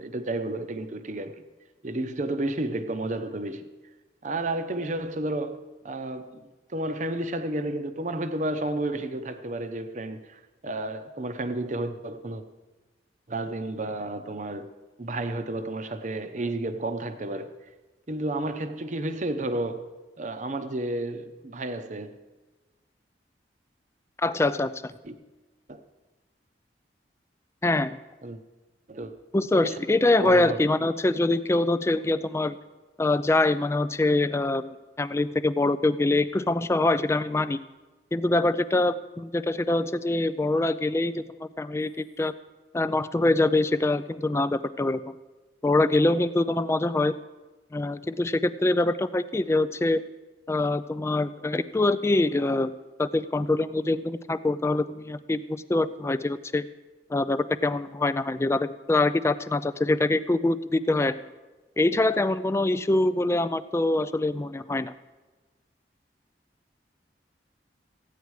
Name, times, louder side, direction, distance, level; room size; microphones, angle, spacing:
voice 1, 0.0-1.3 1.8-3.7 4.2-12.4 13.3-14.7 15.0-17.5 18.1-19.9 20.2-22.2 25.0-25.2 25.7-25.8 28.2-28.4 28.9-29.1 29.5-29.8 30.2-30.6, right 1 dB, 45° right, 0.8 m, -31 dB
voice 2, 24.2-24.9 27.6-28.0 29.3-32.6 33.0-37.6 38.1-41.2 41.6-42.3 42.7-45.2 45.6-47.1 47.7-50.0 50.5-52.7 53.0-56.7 57.1-61.1 61.8-64.9, left 2 dB, 15° left, 0.3 m, -24 dB
15.0 x 9.3 x 4.7 m
head